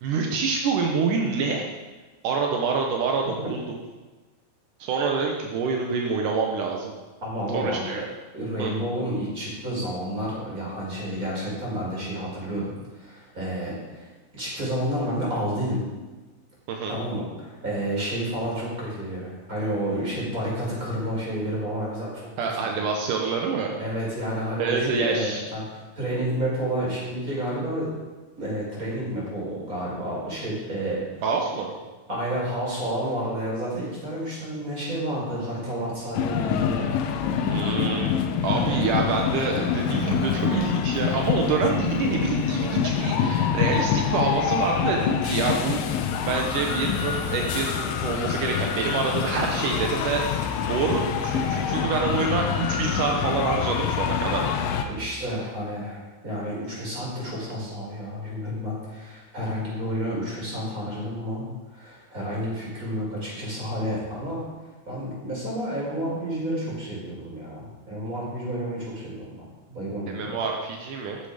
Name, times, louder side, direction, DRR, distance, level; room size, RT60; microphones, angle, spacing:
voice 1, 0.0-1.6 2.2-3.8 4.8-6.9 7.5-8.0 8.6-8.7 16.7-17.0 22.4-23.8 24.6-25.4 31.2-31.7 37.3-54.7 70.1-71.2, right 5 dB, 80° right, 1 dB, 1.8 m, -27 dB
voice 2, 7.2-8.0 8.3-12.7 12.9-14.1 14.3-15.8 16.9-22.8 23.8-27.9 28.4-31.2 32.1-36.9 38.5-38.9 54.8-64.4 64.9-70.4, equal, 15° right, -5 dB, 5.4 m, -30 dB
sound 1, 36.1-54.8, left 8 dB, 80° left, 3.4 m, -26 dB
14.0 x 12.5 x 5.2 m, 1.3 s
omnidirectional pair, 5.7 m